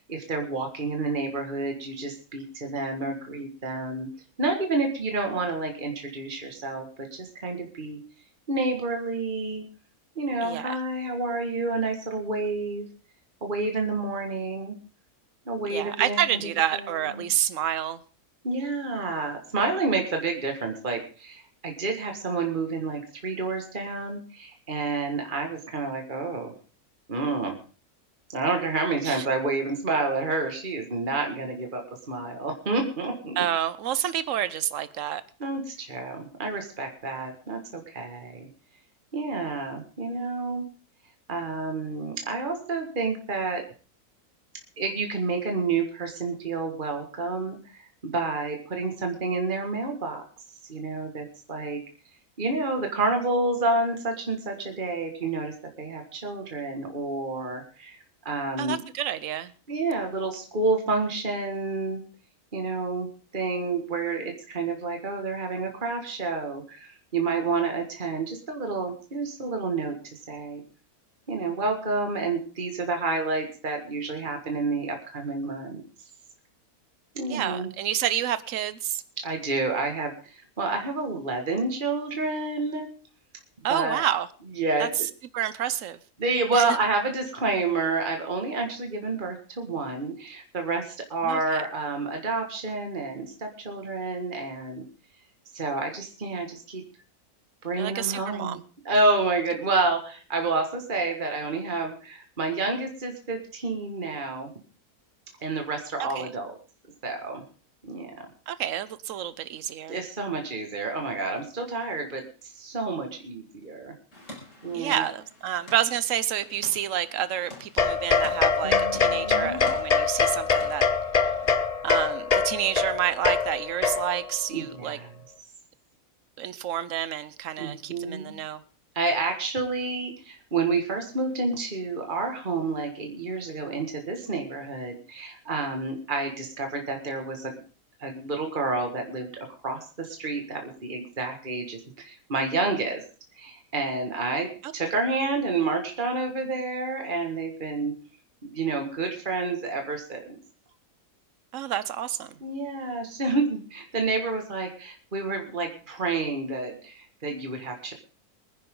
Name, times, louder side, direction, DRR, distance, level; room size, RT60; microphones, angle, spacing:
voice 1, 0.0-4.1 4.4-8.0 8.5-9.6 10.2-12.9 13.4-14.8 15.5-16.4 16.7-17.2 18.4-26.5 27.1-27.6 28.3-33.4 35.4-38.5 39.1-40.6 41.3-43.6 44.8-50.2 50.7-51.8 52.4-58.0 58.3-58.8 59.7-62.0 62.5-63.1 63.3-70.0 70.3-70.6 71.3-75.8 77.1-77.7 79.2-82.9 83.7-84.0 84.6-84.9 86.2-94.8 95.5-96.8 97.6-98.6 98.9-104.5 105.4-106.5 107.0-107.4 107.8-108.1 109.9-113.9 114.6-115.1 118.6-119.6 124.5-125.1 127.6-128.3 129.0-137.6 138.0-143.0 143.4-147.9 148.4-150.4 152.4-157.9, right 3 dB, 30° right, 4 dB, 2.0 m, -29 dB
voice 2, 10.4-10.8 15.6-18.0 29.0-29.2 33.4-35.2 58.6-59.5 77.3-79.0 83.6-84.3 84.8-85.0 85.3-86.0 86.5-86.6 91.2-91.6 97.8-98.6 106.0-106.3 108.5-110.0 114.7-120.8 121.2-121.3 121.8-125.0 126.4-128.6 144.6-144.7 151.5-152.4, right 11 dB, 60° right, 15 dB, 1.2 m, -29 dB
sound 1, 114.1-121.5, left 1 dB, 55° left, 5.0 m, -47 dB
sound 2, 117.8-124.3, left 5 dB, 40° left, 0.6 m, -24 dB
23.5 x 10.0 x 3.8 m, 0.37 s
omnidirectional pair, 1.6 m